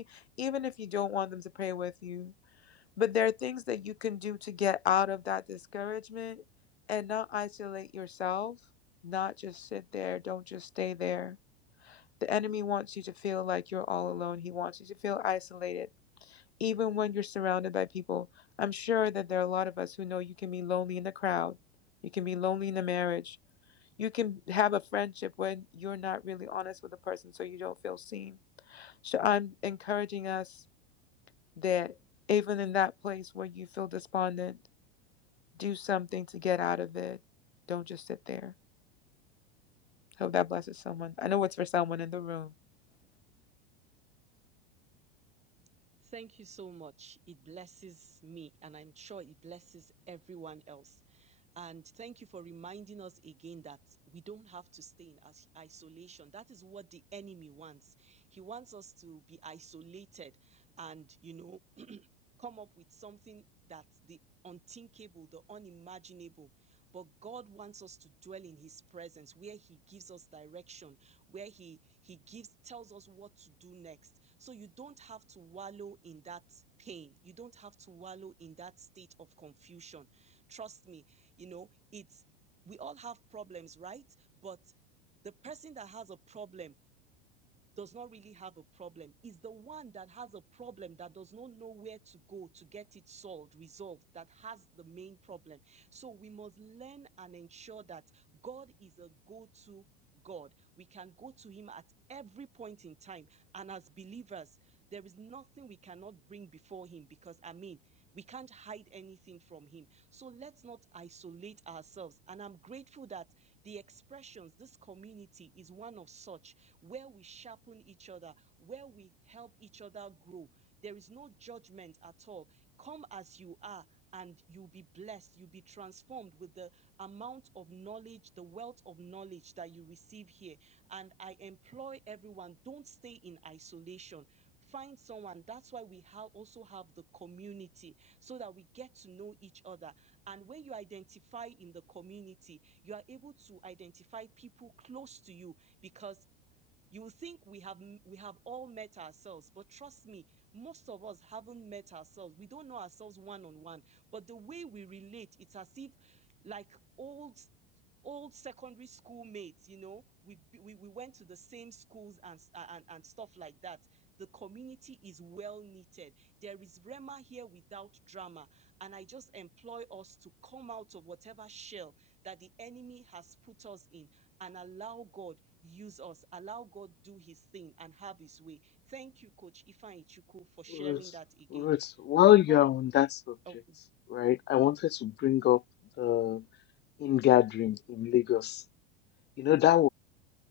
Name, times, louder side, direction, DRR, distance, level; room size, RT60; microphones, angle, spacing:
voice 1, 0.0-2.3 3.0-6.4 6.9-8.6 9.0-11.4 11.8-15.9 16.2-18.3 18.6-21.6 22.0-23.4 24.0-28.4 28.7-30.6 31.6-32.0 32.3-34.6 35.6-37.2 37.7-38.5 40.2-42.5, left 9 dB, 85° left, 1.3 m, -33 dB
voice 2, 46.0-62.1 62.4-64.2 64.4-82.2 82.7-84.6 85.2-86.7 87.8-99.8 100.2-120.5 120.8-146.2 146.9-150.2 150.5-157.5 158.0-181.7 182.3-182.6 183.5-183.8, right 6 dB, 20° right, 4.3 m, -49 dB
voice 3, 181.5-183.3 184.1-185.6 186.0-186.4 187.0-188.6 189.4-189.9, left 13 dB, 35° left, 1.0 m, -25 dB
open air
hypercardioid pair, 90°, 31 cm